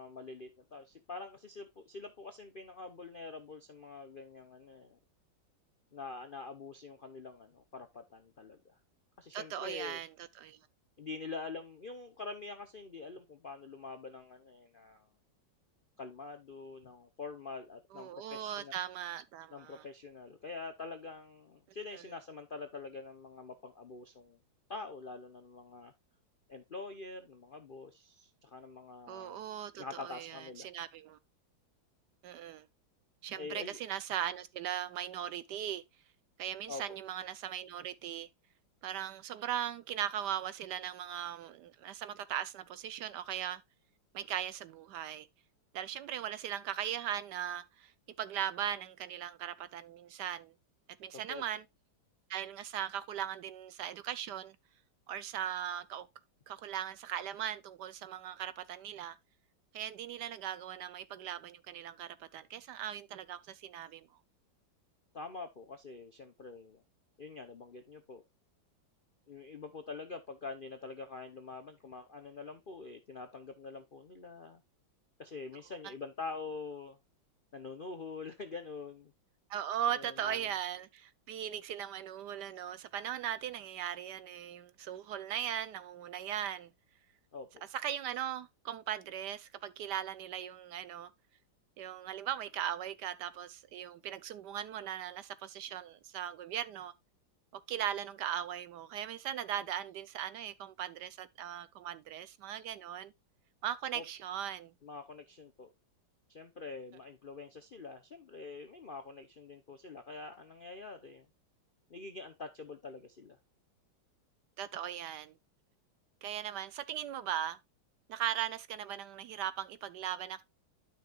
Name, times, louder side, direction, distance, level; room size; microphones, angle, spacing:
voice 1, 0.0-5.0 5.9-8.8 9.2-10.0 11.0-15.1 16.0-18.7 19.5-24.4 24.7-25.9 26.5-29.4 29.8-30.7 33.3-33.8 36.7-36.8 51.3-51.4 65.1-66.8 67.2-68.2 69.3-74.6 75.2-77.0 77.5-79.1 79.9-80.5 87.3-87.6 103.9-104.0 104.8-105.7 106.3-111.3 111.9-113.4, left 4 dB, 55° left, 0.5 m, -45 dB
voice 2, 9.3-10.1 10.4-10.6 17.9-19.8 21.9-22.0 29.1-31.2 32.2-32.7 33.2-35.8 36.4-38.3 38.8-43.6 44.1-45.3 45.7-47.9 48.2-50.5 51.0-51.6 52.3-54.6 55.1-56.1 56.5-59.2 59.7-64.1 75.8-75.9 79.5-86.7 87.7-91.1 91.8-96.9 97.5-103.1 103.6-104.7 114.6-115.3 116.2-117.6 118.1-120.4, right 10 dB, 70° right, 1.1 m, -39 dB
12.0 x 6.1 x 2.4 m
omnidirectional pair, 2.1 m